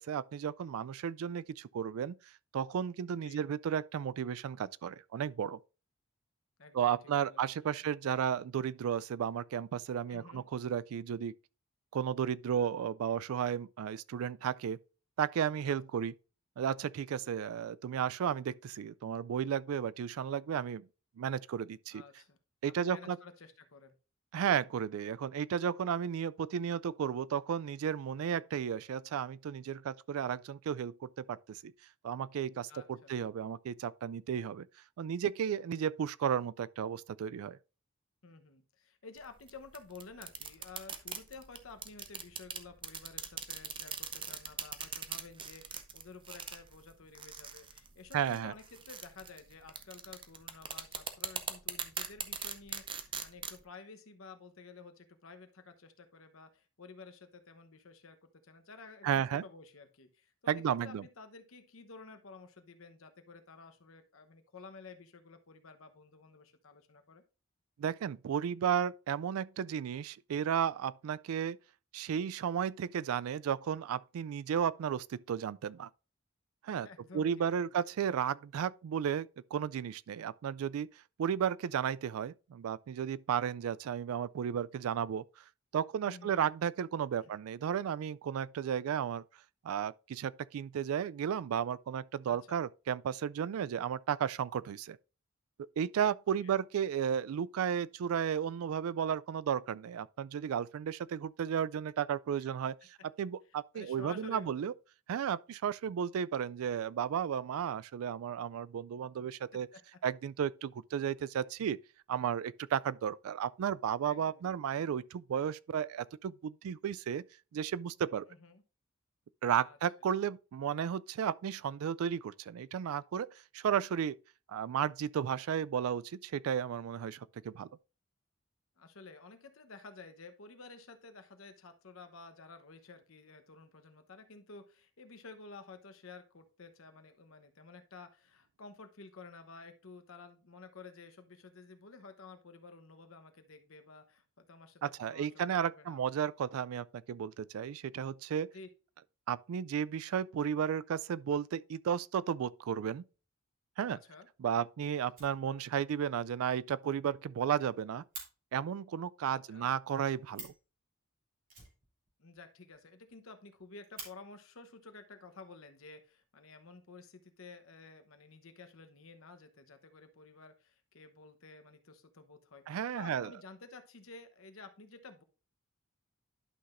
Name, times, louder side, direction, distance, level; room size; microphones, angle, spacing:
voice 1, 0.0-2.2 2.5-5.6 6.7-11.3 11.9-14.8 15.2-16.1 16.6-20.9 21.2-22.0 22.6-23.2 24.3-31.7 32.0-34.7 35.0-37.6 48.1-48.5 59.0-59.4 60.5-61.0 67.8-71.6 71.9-75.9 76.6-76.9 77.1-80.9 81.2-85.2 85.7-89.2 89.6-95.0 95.8-102.7 103.2-104.7 105.1-109.7 110.0-111.8 112.1-117.2 117.5-118.3 119.4-124.2 124.5-127.7 144.8-148.5 149.3-153.0 153.8-154.0 154.4-158.0 158.5-160.5 172.7-173.3, right 8 dB, 90° right, 0.3 m, -33 dB
voice 2, 6.6-7.8 10.1-10.4 15.6-16.0 21.9-22.4 22.6-24.0 32.7-33.1 38.2-67.2 76.8-77.7 86.1-86.4 87.2-87.3 92.3-92.6 96.4-96.6 102.4-102.5 103.7-104.6 109.7-109.8 114.0-114.4 118.3-118.6 119.6-120.1 128.8-146.0 148.5-148.7 153.9-154.3 159.3-159.7 162.2-175.2, left 4 dB, 70° left, 1.0 m, -52 dB
sound 1, 39.2-53.6, right 6 dB, 25° right, 0.6 m, -42 dB
Fire, 155.1-155.9 156.2-156.3 156.6-156.7 157.0-157.1 157.3-158.3 160.0-160.1 160.3-160.7 161.5-162.4 162.7-162.8 163.1-163.2 163.6-164.1 165.1-165.2 165.9-166.5, right 4 dB, 45° right, 3.3 m, -49 dB
11.0 x 5.8 x 2.5 m
head